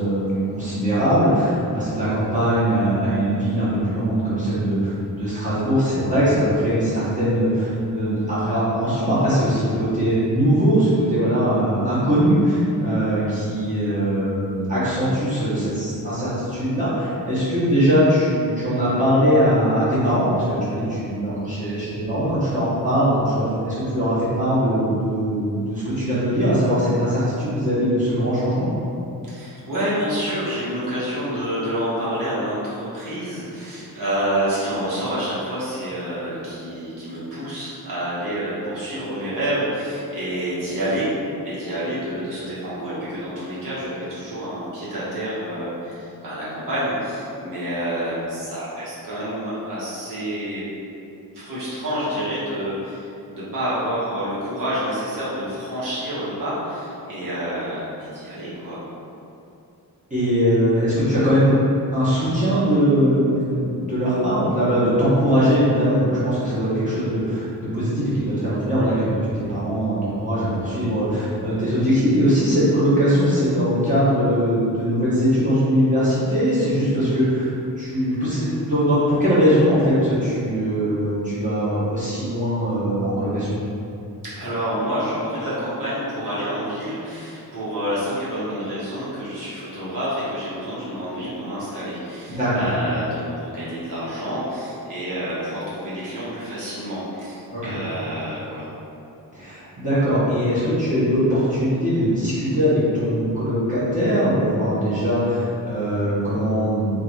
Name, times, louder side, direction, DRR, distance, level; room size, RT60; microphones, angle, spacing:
voice 1, 0.0-28.7 60.1-61.6 61.9-77.5 77.8-83.6 92.3-92.6 97.5-97.8 99.3-107.0, equal, 20° right, -12 dB, 0.9 m, -21 dB
voice 2, 29.2-41.1 41.4-50.6 51.3-58.8 84.3-98.7, equal, 60° right, -10 dB, 1.4 m, -28 dB
3.7 x 2.4 x 3.1 m, 2.7 s
wide cardioid pair, 150°, 36 cm